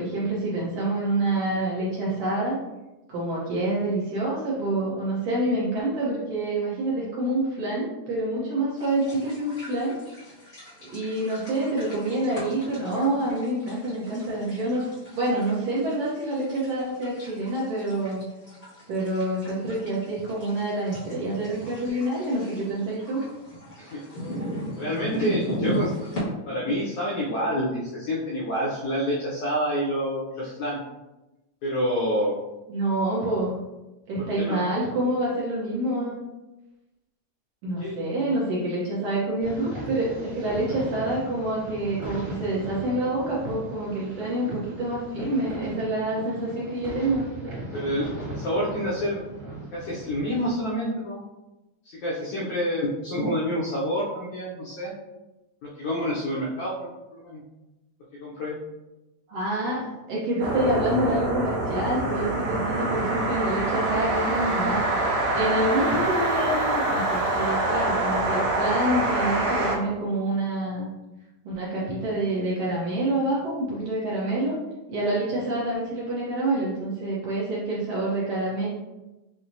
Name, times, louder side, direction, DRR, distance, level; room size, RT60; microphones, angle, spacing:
voice 1, 0.0-2.6 3.1-9.9 10.8-18.2 18.9-23.2 32.7-33.6 34.1-36.1 37.6-47.2 59.3-64.8 65.3-70.9 71.4-74.5 74.9-78.7, right 1 dB, 70° right, -7 dB, 1.6 m, -27 dB
sound 1, 8.8-26.2, equal, 35° left, 0.8 m, -38 dB
voice 2, 24.7-25.9 26.5-30.8 31.6-32.3 34.4-34.6 37.8-37.9 47.7-49.2 49.7-51.2 51.8-54.9 55.6-57.4 58.2-58.6, equal, 80° left, -7 dB, 1.4 m, -28 dB
sound 2, 39.4-50.6, right 1 dB, 55° right, 1.4 m, -38 dB
sound 3, 60.4-69.8, right 2 dB, 85° right, 2.2 m, -25 dB
5.9 x 2.0 x 2.6 m, 1.0 s
omnidirectional pair, 3.6 m